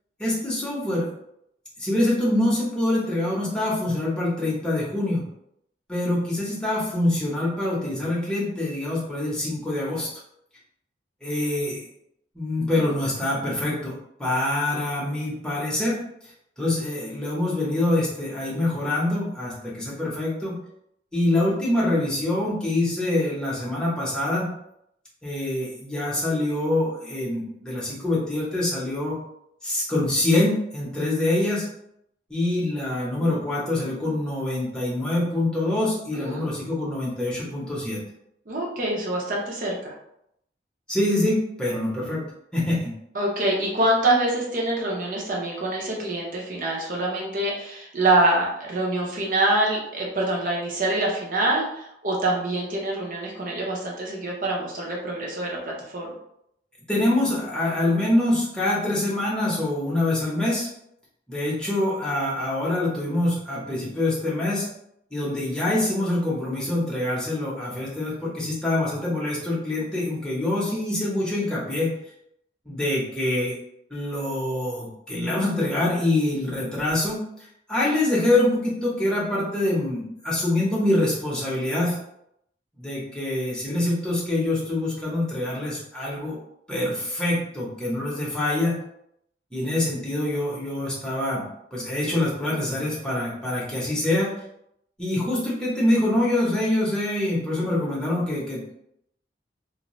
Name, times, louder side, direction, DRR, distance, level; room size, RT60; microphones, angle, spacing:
voice 1, 0.2-1.1 1.8-5.3 5.9-10.1 11.2-11.8 12.3-16.0 16.6-20.6 21.1-24.5 25.2-29.2 29.6-31.6 32.3-38.0 40.9-42.3 42.5-42.9 56.9-60.7 61.3-64.7 65.1-72.0 72.7-73.5 73.9-77.2 77.7-82.0 82.8-86.4 86.7-88.8 89.5-94.3 95.0-98.7, left 1 dB, 5° left, -7 dB, 0.7 m, -25 dB
voice 2, 36.1-36.5 38.5-39.9 43.1-55.6 55.9-56.1, right 2 dB, 45° right, -2 dB, 0.7 m, -25 dB
2.6 x 2.1 x 3.0 m, 0.77 s
head